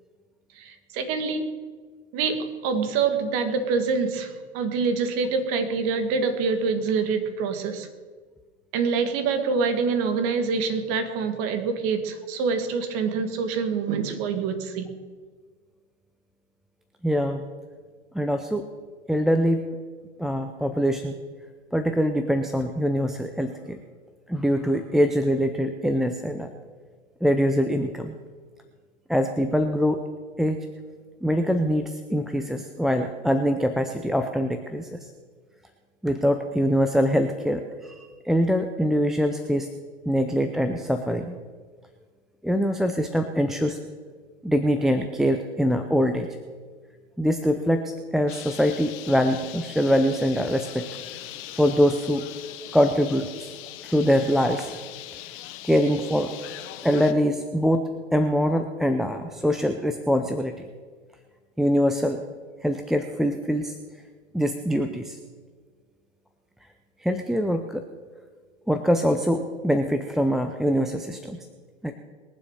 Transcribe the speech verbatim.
Secondly, we observed that the presence of the legislative criteria did appear to accelerate the process, and likely by providing an organization platform for advocates so as to strengthen social movements for U H C. Yeah, and also elderly uh, population particularly depends on universal health care due to age-related illness and uh, reduced income. As people grow age, medical needs increases while earning capacity often decreases. Without universal health care, elder individuals face neglect and suffering. Universal system ensures dignity and care in our old age. This reflects a society value, social values and a respect for those who contribute through their lives. Caring for elderly is both a moral and a social responsibility. Universal healthcare fulfills these duties. Healthcare work, workers also benefit from uh, universal systems. Like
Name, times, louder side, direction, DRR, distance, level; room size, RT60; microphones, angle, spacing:
voice 1, 0.6-1.5 2.1-7.9 8.7-14.9, right 5 dB, 40° right, 8 dB, 2.0 m, -26 dB
voice 2, 17.0-17.4 18.1-18.7 19.1-19.6 20.2-21.2 21.7-23.8 24.3-26.5 27.2-28.1 29.1-30.0 30.4-30.7 31.2-35.1 36.0-39.7 40.1-41.3 42.4-43.8 44.4-46.3 47.2-50.9 51.5-52.3 52.7-53.3 53.9-54.7 55.6-56.3 56.8-60.7 61.6-62.2 62.6-63.8 64.3-65.2 67.0-67.8 68.7-71.4 71.8-71.9, equal, ahead, 5 dB, 0.6 m, -23 dB
Bird, 48.3-57.1, left 14 dB, 35° left, 1.0 m, -40 dB
21.5 x 7.5 x 6.5 m, 1.5 s
hypercardioid pair, 115°, 34 cm